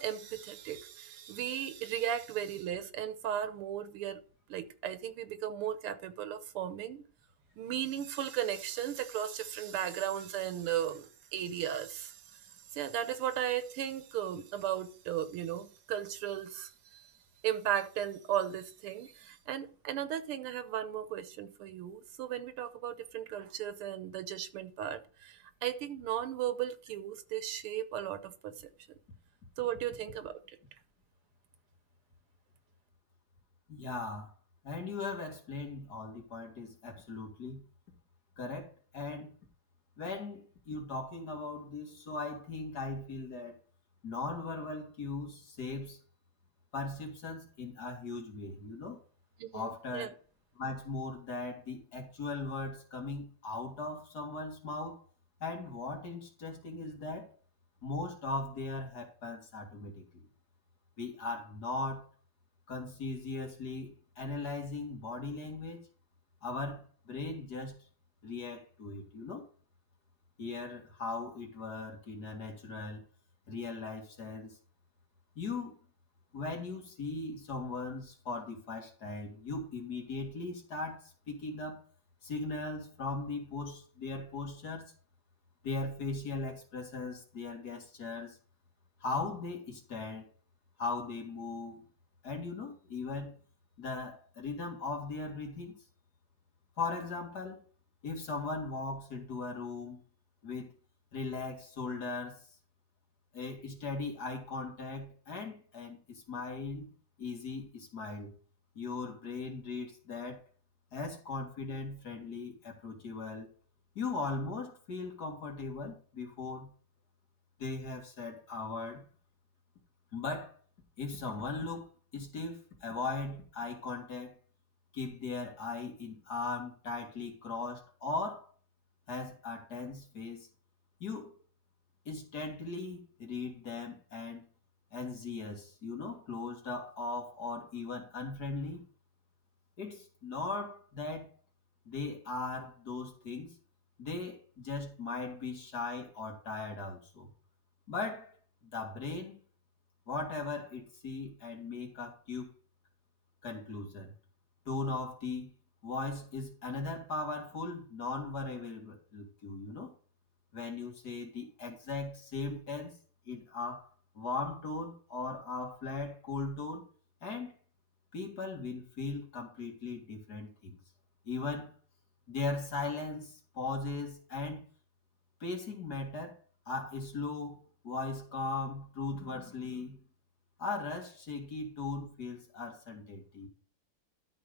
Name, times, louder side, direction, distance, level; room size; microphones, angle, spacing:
voice 1, 0.0-4.2 4.5-7.0 7.6-12.4 12.7-17.1 17.4-28.6 29.6-30.4 49.4-50.1, right 10 dB, 90° right, 1.8 m, -36 dB
voice 2, 33.7-34.3 34.6-37.6 38.4-39.3 40.0-43.5 44.0-46.0 46.7-49.0 49.5-50.2 50.6-55.0 55.4-57.3 57.8-60.2 61.0-62.1 62.7-65.8 66.4-67.8 68.2-69.5 70.4-73.1 73.5-74.6 75.4-75.7 76.3-81.8 82.2-84.9 85.6-88.4 89.0-90.3 90.8-91.8 92.2-93.4 93.8-95.7 96.8-97.6 98.0-100.0 100.4-100.7 101.1-102.5 103.3-106.9 107.2-108.4 108.8-110.4 110.9-113.5 114.0-116.7 117.6-119.0 120.1-120.5 121.0-121.9 122.1-124.4 124.9-128.5 129.1-130.5 131.0-131.3 132.1-134.4 134.9-138.9 139.8-141.3 141.9-143.5 144.0-147.3 147.9-148.3 148.6-149.4 150.1-152.5 153.4-154.1 154.7-155.5 155.8-159.9 160.5-163.0 163.3-163.9 164.1-166.9 167.2-167.5 168.1-170.8 171.3-171.7 172.3-174.6 175.4-176.4 176.7-180.0 180.6-183.5, left 3 dB, 45° left, 2.6 m, -38 dB
12.5 x 4.7 x 5.0 m
omnidirectional pair, 2.4 m